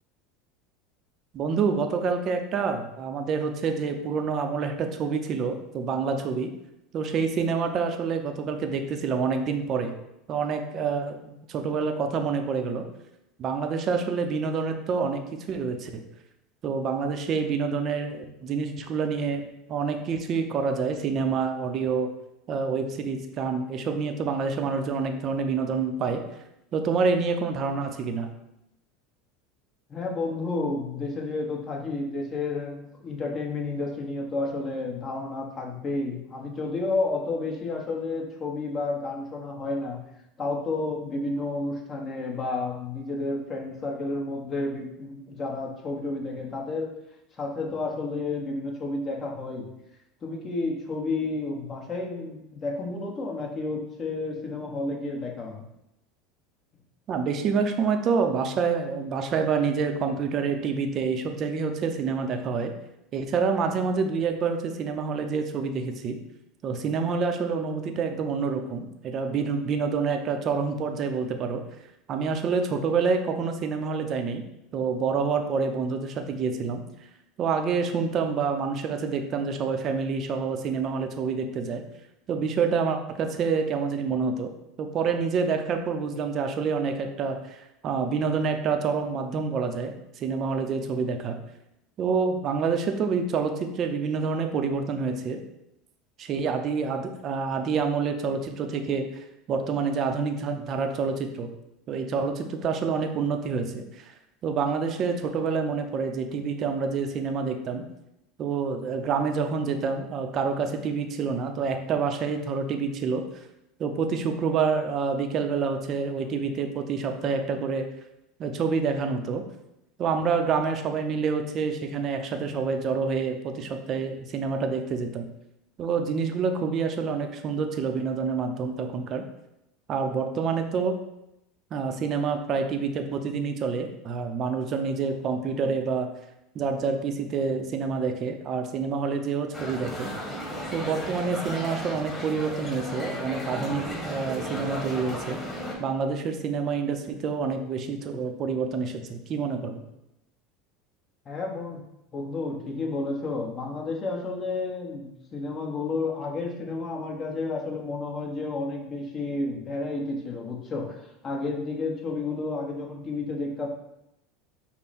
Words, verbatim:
বন্ধু, গতকালকে একটা আমাদের হচ্ছে যে পুরোনো আমলে একটা ছবি ছিল, তো বাংলা ছবি। তো সেই সিনেমাটা আসলে গতকালকে দেখতেছিলাম অনেক দিন পরে। তো অনেক আহ, ছোটবেলার কথা মনে পড়ে গেল। বাংলাদেশে আসলে বিনোদনের তো অনেক কিছুই রয়েছে। তো বাংলাদেশে এই বিনোদনের জিনিসগুলো নিয়ে অনেক কিছুই করা যায়, সিনেমা, অডিও, ওয়েব সিরিজ, গান, এসব নিয়ে তো বাংলাদেশের মানুষজন অনেক ধরনের বিনোদন পায়। তো তোমার এ নিয়ে কোনো ধারণা আছে কিনা? হ্যাঁ বন্ধু, দেশে যেহেতু থাকি, দেশের এন্টারটেইনমেন্ট ইন্ডাস্ট্রি নিয়ে তো আসলে ধারণা থাকবেই। আমি যদিও অত বেশি আসলে ছবি বা গান শোনা হয় না, তাও তো বিভিন্ন অনুষ্ঠানে বা নিজেদের ফ্রেন্ড সার্কেলের মধ্যে বি- যারা ছবি টবি দেখে তাদের সাথে তো আসলে বিভিন্ন ছবি দেখা হয়। তুমি কি ছবি বাসায় দেখো মূলত, নাকি হচ্ছে সিনেমা হলে গিয়ে দেখা হয়? না, বেশিরভাগ সময় তো বাসায় বাসায় বা নিজের কম্পিউটারে, টিভিতে এইসব জায়গায় হচ্ছে সিনেমা দেখা হয়। এছাড়া মাঝে মাঝে দুই একবার হচ্ছে সিনেমা হলে যে ছবি দেখেছি। তো সিনেমা হলে আসলে অনুভূতিটা একদম অন্যরকম। এটা বিনো- বিনোদনের একটা চরম পর্যায়ে বলতে পারো। আমি আসলে ছোটবেলায় কখনো সিনেমা হলে যাইনি। তো বড় হওয়ার পরে বন্ধুদের সাথে গিয়েছিলাম। তো আগে শুনতাম বা মানুষের কাছে দেখতাম যে সবাই ফ্যামিলি সহ সিনেমা হলে ছবি দেখতে যায়। তো বিষয়টা আমার কাছে কেমন জানি মনে হতো। তো পরে নিজে দেখার পর বুঝলাম যে আসলে অনেক একটা আহ, বিনোদনের একটা চরম মাধ্যম বলা যায় সিনেমা হলে যে ছবি দেখা। তো বাংলাদেশে তো এই চলচ্চিত্রের বিভিন্ন ধরনের পরিবর্তন হয়েছে। সেই আদি আদ- আহ, আদি আমলের চলচ্চিত্র থেকে বর্তমানে যে আধুনিক ধা- ধারার চলচ্চিত্র, তো এই চলচ্চিত্র তো আসলে অনেক উন্নতি হয়েছে। তো বাংলাদেশে ছোটবেলায় মনে পড়ে যে টিভিতে আমরা যে সিনেমা দেখতাম। তো আহ, গ্রামে যখন যেতাম, আহ, কারো কাছে টিভি ছিল না, তো একটা বাসায় ধরো টিভি ছিল। তো প্রতি শুক্রবার আহ, বিকেলবেলা হচ্ছে ওই টিভিতে প্রতি সপ্তাহে একটা করে আহ, ছবি দেখানো হতো। তো আমরা গ্রামের সবাই মিলে হচ্ছে সেখানে একসাথে সবাই জড়ো হয়ে প্রতি সপ্তাহে সিনেমাটা দেখতে যেতাম। তো জিনিসগুলো খুবই আসলে অনেক সুন্দর ছিল, বিনোদনের মাধ্যম তখনকার। আর বর্তমানে তো সিনেমা প্রায় টিভিতে প্রতিদিনই চলে। আর মানুষজন নিজের কম্পিউটারে বা যার যার পিসিতে সিনেমা দেখে, আর সিনেমা হলে যেও ছবি দেখে। তো বর্তমানে সিনেমা আসলে অনেক পরিবর্তন হয়েছে, অনেক আধুনিক সিনেমা তৈরি হয়েছে। বাংলাদেশের সিনেমা ইন্ডাস্ট্রিতেও অনেক বেশি চ- পরিবর্তন এসেছে, কি মনে করো? হ্যাঁ বন- বন্ধু, ঠিকই বলেছো। বাংলাদেশে আসলে সিনেমাগুলো, আগের সিনেমা আমার কাছে আসলে মনে হয় যে অনেক বেশি ভ্যারাইটি ছিল, বুঝছো। আগের দিকের ছবিগুলো আগে যখন টিভিতে দেখতাম,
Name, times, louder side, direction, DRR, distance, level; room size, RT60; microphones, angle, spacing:
voice 1, 1.3-6.5 6.9-9.9 10.3-12.9 13.4-15.2 15.5-16.0 16.6-22.1 22.5-26.2 26.7-28.3 57.1-62.7 63.1-66.2 66.6-71.6 72.1-74.4 74.7-76.8 77.4-81.8 82.3-84.5 84.8-91.4 92.0-95.4 96.2-99.1 99.5-101.5 101.9-104.1 104.4-107.8 108.4-113.3 113.8-117.9 118.4-119.4 120.0-125.3 125.8-129.2 129.9-131.0 131.7-136.1 136.5-140.1 140.7-145.4 145.8-149.8, right 5 dB, 40° right, 5 dB, 0.6 m, -27 dB
voice 2, 29.9-40.0 40.4-46.9 47.4-49.7 50.2-55.6 151.2-151.8 152.1-163.7, left 3 dB, 30° left, 0 dB, 1.1 m, -31 dB
sound 1, 139.5-145.7, equal, 10° left, 1.5 m, -34 dB
5.6 x 2.2 x 4.2 m, 0.85 s
supercardioid pair, 110°, 0 cm